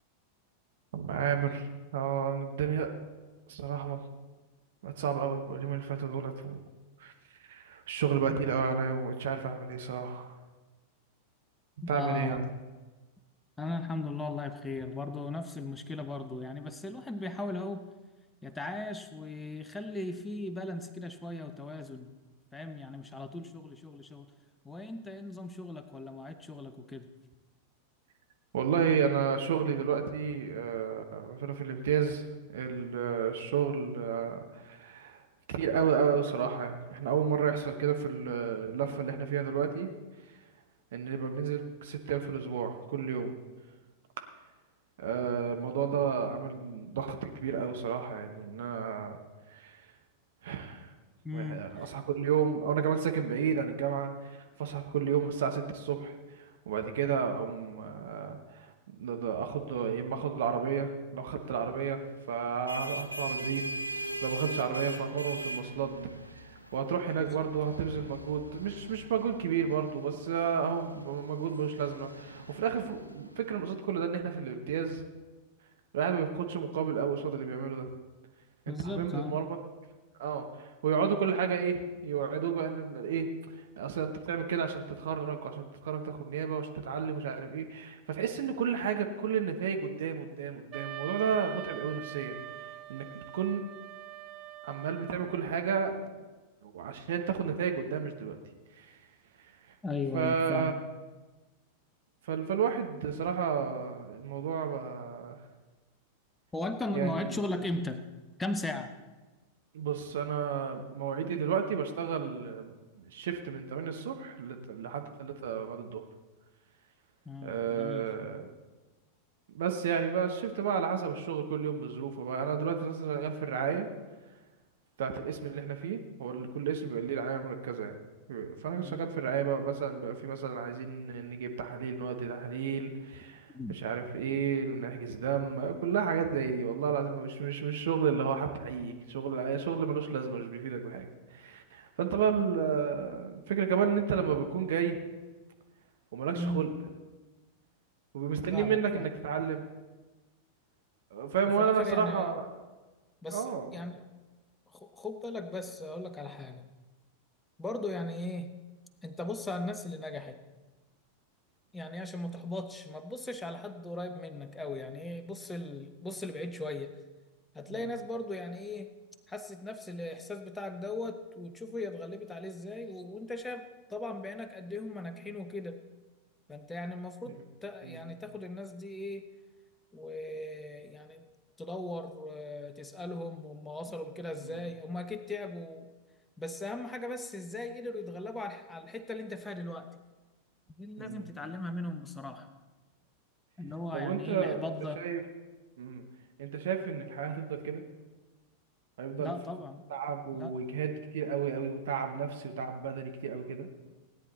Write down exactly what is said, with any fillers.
طب عامر. اه الدنيا صراحة بقت صعبة أوي اليومين اللي فاتوا دولت. الشغل بقى تقيل أوي عليا ومش عارف أعمل إيه صراحة. تعمل إيه اه أنت؟ انا الحمد لله والله بخير برضه نفس المشكله برضه يعني بس الواحد بيحاول اهو يتعايش ويخلي فيه بالانس كده شويه وتوازن فاهم يعني مش على طول شغل شغل شغل. هو انت ايه نظام شغلك ولا مواعيد شغلك وكده؟ والله أنا شغلي دلوقتي آه، في في الامتياز. ال- الشغل آه، كتير أوي أوي أوي صراحة. يعني إحنا أول مرة يحصل كده في اللفة اللي إحنا فيها دلوقتي، إن نبقى بننزل ست أيام في الأسبوع كل يوم. آه، الموضوع ده عمل ضغط كبير أوي صراحة، يعني إن أنا امم اصحى كل يوم، او انا كمان ساكن بعيد عن الجامعه، فاصحى كل يوم الساعه ستة الصبح، وبعد كده اقوم آه، ده- ده اخد يا اما اخد العربيه. لو خدت العربيه فهدفع بنزين، لو ما خدتش عربيه فاخدهم في المواصلات. وهتروح هناك برضه هتبذل مجهود، مش مش مجهود كبير برضه، بس آه، اهو مجهود ملوش لازمه. وفي الاخر ف- فكرة من قصاد كل ده ان احنا في الامتياز الواحد ما بياخدش مقابل قوي قصاد اللي بيعمله ده. انت حرفيا بالظبط اه. بتتمرمط. اه. ويقعدوا كل حاجه ايه يوعدوك بقى ان ايه، اصل انت بتعمل كده عشان تتخرج، وعشان تتخرج تاخد نيابه، وعشان تتعلم مش عارف ايه. فتحس ان كل حاجه بكل النتائج قدام قدام قدام. الموضوع ده متعب قوي نفسيا، انك بتكون عمال بتعمل كل حاجه وعشان تاخد نتائج قدام مش دلوقتي. ف ايوه ايوه فاهم. فال- فالواحد صراحه الموضوع بقى هو انت مواعيد يعني. شغلك امتى؟ كام ساعه؟ بص انا مواعيدي دلوقتي بشتغل الشيفت من تمانية الصبح لت- لحد تلاتة بعد الظهر. اه جميل. أه. بس يعني بقى الشيفت بقى على حسب الشغل كل يوم بظروفه بقى. انا دلوقتي مثلا شغال في الرعايه بتاعت القسم اللي احنا فيه، هو ال- كل قسم بيبقى ليه رعايه مركزه يعني. فانا شغال في الرعايه بقى، مثلا بيبقى في مثلا عايزين نجيب تحاليل، نودي تحاليل مش عارف ايه، نحجز دم، كلها حاجات زي دي. والله العظيم مش مش مش شغل اللي هو حب حقيقي، شغل شغل ملوش لازمه، مش بيفيدك بحاجه. فانت بقى ال- الفكره كمان ان انت لما بتكون جاي وملكش خلق، امم ومستنيين فاهمك منك انك فاهم. تتعلم، فاهم؟ وفي وانا الاخر يعني صراحه بس اه. يعني خ- خد بالك بس اقول لك على حاجه برضو يعني ايه. انت بص على الناس اللي نجحت يعني عشان ما تحبطش ما تبصش على حد قريب منك قوي يعني ايه بص ال... بص لبعيد شويه. هتلاقي ناس مم. برضو يعني ايه حست نفس الاحساس بتاعك دوت وتشوف هي اتغلبت عليه ازاي و... وانت شايف طبعا بعينك قد ايه هم ناجحين وكده. فانت يعني المفروض ت... يعني تاخد الناس دي ايه ويعني تدور آه، تسألهم هم وصلوا لكده ازاي هم اكيد تعبوا. بس اهم حاجة بس ازاي قدروا يتغلبوا على على الحتة اللي انت فيها دلوقتي. دي اللي لازم مم. تتعلمها منهم بصراحة. اللي هو طب يعني وانت ايه الاحباط انت ده؟ شايف مم. انت شايف ان الحياه هتفضل كده؟ هيفضل لا في طبعا. تعب لا. واجهاد كتير قوي قوي، وتعب نفسي وتعب بدني كتير قوي كده؟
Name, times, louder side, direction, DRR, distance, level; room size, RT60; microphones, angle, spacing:
voice 1, 0.9-1.7 1.9-2.9 3.5-4.1 4.8-6.6 7.0-7.1 7.5-10.3 11.9-12.5 28.5-32.3 32.5-35.2 35.5-39.9 40.9-43.3 45.0-49.2 49.5-49.8 50.4-50.9 51.3-58.7 59.0-62.0 62.3-63.7 64.2-65.9 66.3-75.0 75.9-77.9 78.7-79.5 80.2-83.3 83.8-92.4 92.6-93.7 94.6-96.0 96.6-98.4 98.8-99.0 100.1-100.7 102.2-105.4 106.9-107.3 109.7-116.1 117.4-118.5 119.5-123.9 125.0-128.0 128.3-145.0 146.1-146.7 148.1-149.6 151.1-152.5 153.3-153.7 177.3-177.4 177.8-178.0 184.4-184.6 191.0-191.2 193.9-195.2 195.8-196.0 196.4-197.8 199.0-199.3 199.9-203.7, right 7 dB, 60° right, 5 dB, 1.1 m, -32 dB
voice 2, 11.8-12.4 13.6-17.9 18.4-22.2 22.5-24.3 24.6-27.1 45.2-45.6 51.2-51.9 67.2-67.3 78.7-79.4 99.8-100.8 106.5-108.0 108.4-108.9 117.3-118.1 128.8-129.1 133.5-133.8 146.3-146.7 148.5-149.1 151.6-152.3 153.2-154.1 154.7-156.7 157.6-158.6 159.0-160.4 161.7-166.9 167.5-168.9 169.3-175.8 176.5-177.4 177.6-179.2 179.9-181.3 181.6-185.9 186.4-189.9 190.8-192.5 193.6-195.0 199.2-199.8 200.3-200.6, left 2 dB, 10° left, 8 dB, 0.9 m, -38 dB
sound 1, 62.4-73.7, right 1 dB, 90° left, 0.7 m, -41 dB
Wind instrument woodwind instrument, 90.7-95.6, right 14 dB, 35° right, 0.5 m, -44 dB
16.5 x 10.0 x 4.1 m, 1.2 s
figure-of-eight pair, 90°, 0 cm